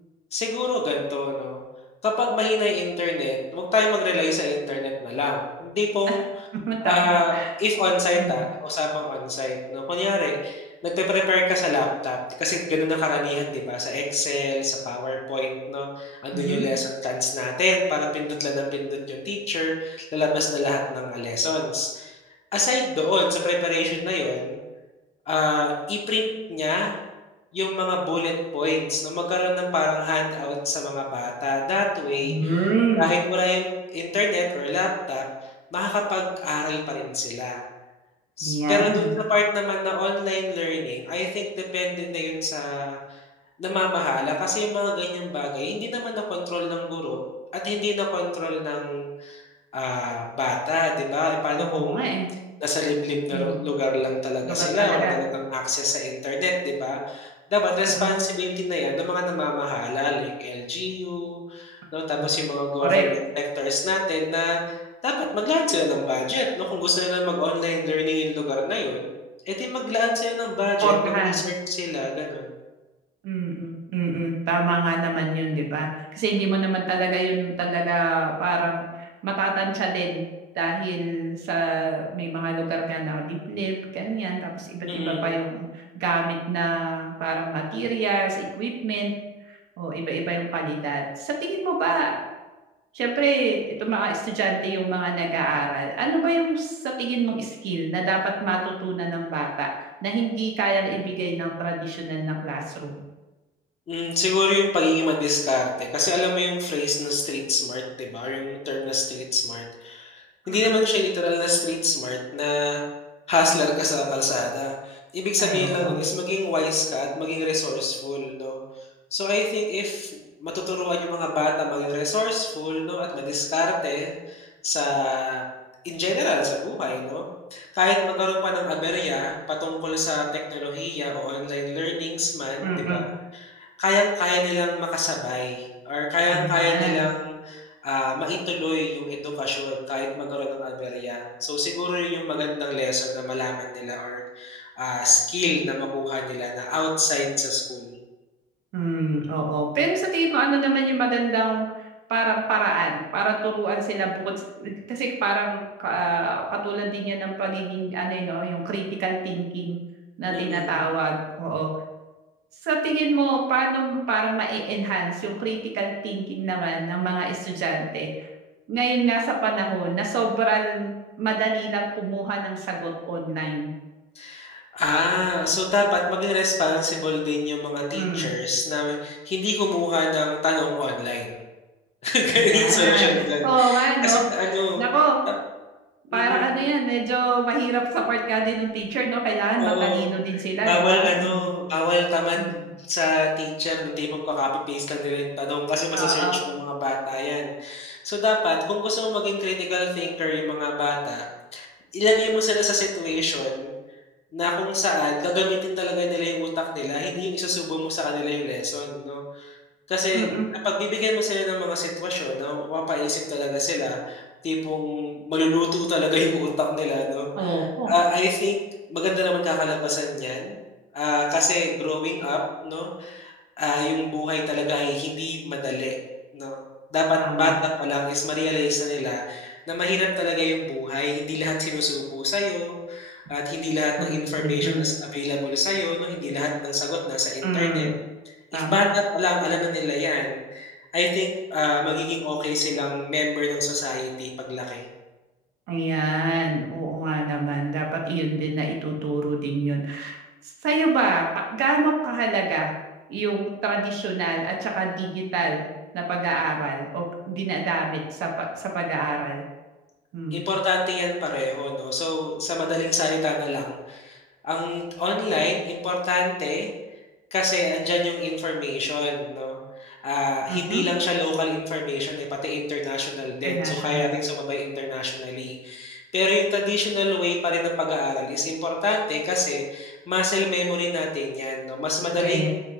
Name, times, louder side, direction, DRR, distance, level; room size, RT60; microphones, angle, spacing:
voice 1, 0.3-1.6 2.0-6.3 6.8-22.2 22.5-24.6 25.3-27.0 27.5-32.5 33.0-37.6 38.4-43.2 43.6-47.2 47.5-49.4 49.7-52.1 52.6-69.1 69.5-72.5 84.8-85.3 103.9-112.8 113.3-118.6 119.1-120.1 120.4-125.4 125.8-127.3 127.5-133.1 133.4-148.0 160.3-160.8 174.2-181.4 182.0-184.8 185.3-185.4 186.1-186.5 189.4-201.2 201.5-203.7 204.3-209.6 209.9-210.3 210.6-218.6 218.9-220.6 220.9-225.9 226.3-226.6 226.9-237.9 238.5-244.9 260.3-266.7 267.3-282.5, left 2 dB, 40° left, 2 dB, 0.6 m, -25 dB
voice 2, 6.5-7.5 8.2-8.4 16.3-16.7 32.2-33.1 38.4-39.1 51.6-52.3 53.3-53.6 54.4-55.2 57.8-58.2 62.1-62.3 62.8-63.0 70.8-71.4 73.2-80.2 80.5-89.1 89.8-92.2 92.9-103.0 110.5-110.8 115.4-116.0 132.6-133.0 136.3-137.1 148.7-159.8 160.2-161.7 162.6-168.3 168.7-173.7 177.9-178.3 182.3-184.2 184.5-185.2 186.1-191.4 192.4-192.6 195.9-196.4 210.1-210.5 217.4-217.9 227.1-227.5 234.0-234.9 237.4-237.9 238.5-238.9 245.7-250.2 250.6-252.7 253.1-255.7 255.9-259.4 260.1-260.4 270.5-270.9 273.4-274.1 282.2-282.5, right 3 dB, 80° right, 1 dB, 0.7 m, -25 dB
3.6 x 2.4 x 2.9 m, 1.1 s
cardioid pair, 110°, 17 cm